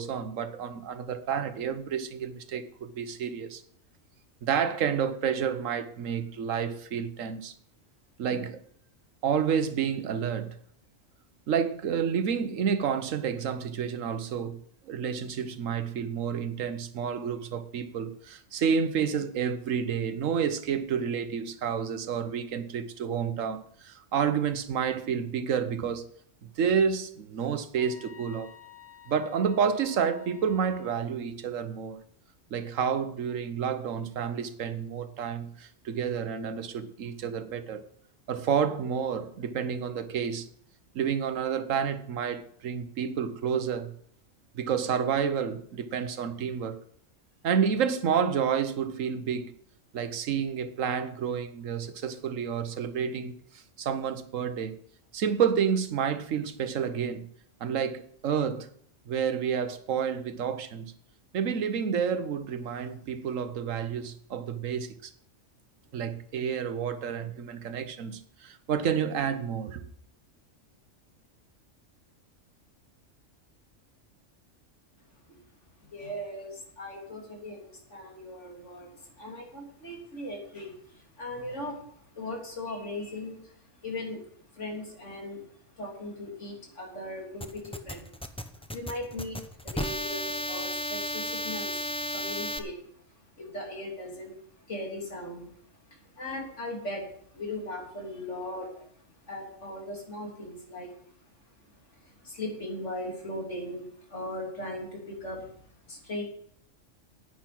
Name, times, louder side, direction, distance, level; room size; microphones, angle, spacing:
voice 1, 0.0-3.6 4.4-7.5 8.2-8.6 9.2-10.6 11.5-14.6 14.9-26.1 26.6-28.5 29.1-32.0 32.5-37.8 38.3-40.5 40.9-43.9 44.5-46.8 47.4-49.5 49.9-54.7 55.1-57.3 57.6-58.7 59.1-60.9 61.3-65.1 65.9-69.9, right 7 dB, 85° right, 1.3 m, -29 dB
sound 1, 27.8-31.0, left 10 dB, 30° left, 1.0 m, -52 dB
voice 2, 75.8-84.3 84.5-92.8 93.1-98.9 99.2-101.0 101.2-101.4 101.9-106.2, left 1 dB, 70° left, 3.7 m, -39 dB
sound 2, 87.4-92.6, left 1 dB, 5° left, 0.6 m, -34 dB
10.5 x 9.2 x 6.0 m
omnidirectional pair, 1.3 m